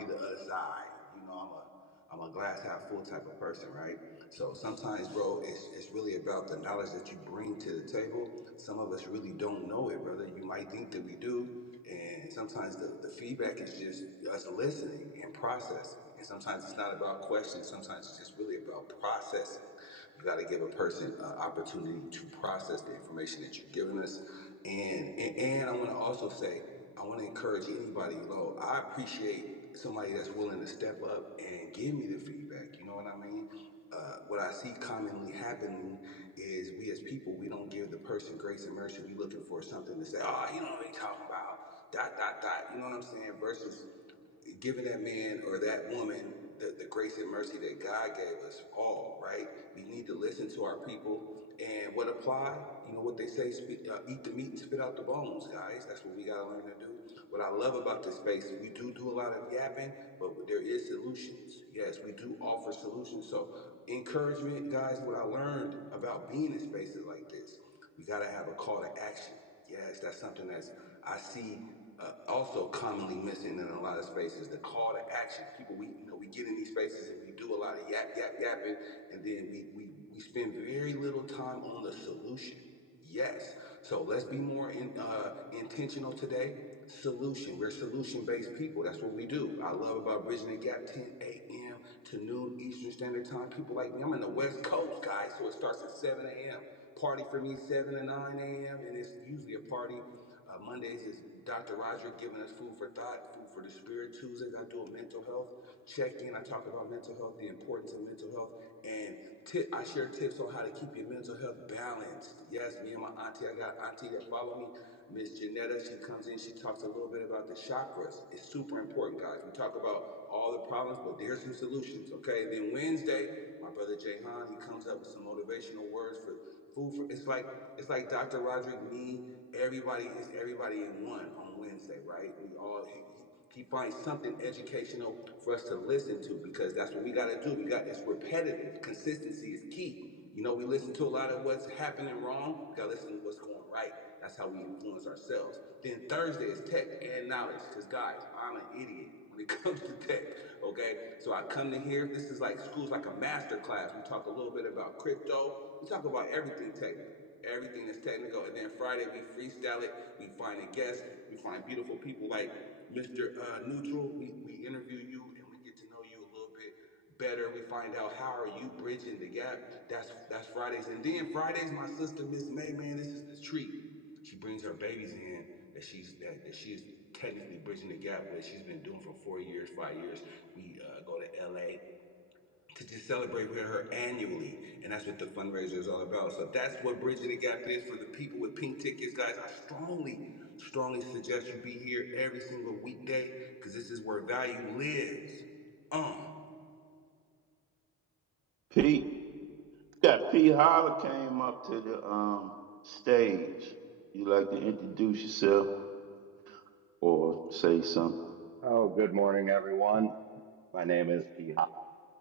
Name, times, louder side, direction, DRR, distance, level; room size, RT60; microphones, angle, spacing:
voice 1, 0.0-1.6 2.1-4.0 4.3-8.3 8.6-11.5 11.8-26.6 27.0-29.5 29.7-43.8 44.4-46.3 46.6-51.2 51.6-59.9 60.2-67.6 68.0-69.4 69.7-71.7 72.0-82.6 83.0-86.6 86.9-96.6 97.0-100.0 100.3-108.5 108.8-123.3 123.6-126.4 126.8-127.5 127.8-129.2 129.5-135.1 135.4-140.0 140.3-143.9 144.2-145.5 145.8-155.5 155.8-157.0 157.4-162.5 162.9-166.7 167.2-173.7 174.2-175.4 175.7-176.8 177.1-181.8 182.7-190.2 190.6-195.4 195.9-196.3, left 2 dB, 35° left, 9 dB, 3.1 m, -38 dB
voice 2, 200.0-202.5 202.8-203.7 204.1-205.7 206.5-206.6 207.0-208.1, right 12 dB, 90° right, 5 dB, 0.8 m, -27 dB
voice 3, 208.6-210.1 210.7-211.7, right 9 dB, 30° right, 10 dB, 0.7 m, -29 dB
28.0 x 27.5 x 6.1 m, 2.3 s
hypercardioid pair, 55°, 47 cm